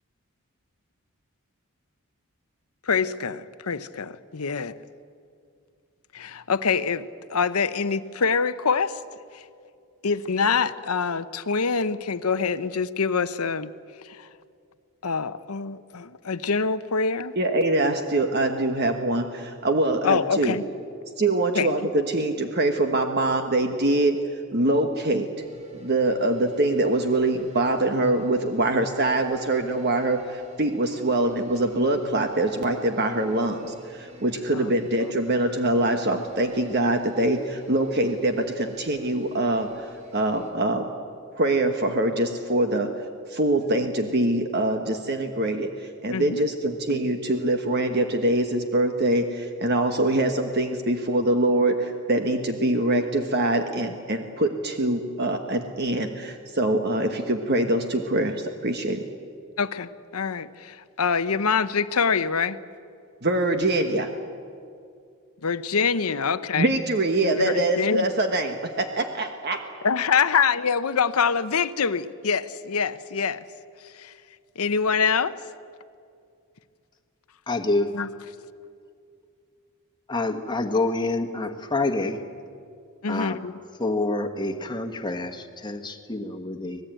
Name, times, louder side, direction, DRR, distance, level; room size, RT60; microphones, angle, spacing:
voice 1, 2.8-4.8 6.1-9.0 9.3-9.4 10.0-13.7 14.0-14.3 15.0-17.3 20.0-20.6 21.5-21.7 34.5-34.7 46.1-46.5 46.9-47.0 59.6-62.6 65.4-66.7 67.2-68.1 69.8-73.4 73.8-74.1 74.6-75.4 77.9-78.1 83.0-83.5, left 5 dB, 90° left, 12 dB, 0.9 m, -25 dB
voice 2, 17.4-20.6 21.2-24.2 24.5-25.3 25.7-40.9 41.4-59.0 63.2-64.1 66.6-69.6, right 1 dB, 50° right, 5 dB, 1.3 m, -24 dB
sound 1, 25.4-40.5, right 1 dB, 30° right, 3.9 m, -48 dB
voice 3, 77.5-77.9 80.1-82.2 83.1-83.4 83.8-86.8, left 2 dB, 20° left, 5 dB, 1.5 m, -27 dB
25.5 x 19.0 x 9.1 m, 2.4 s
head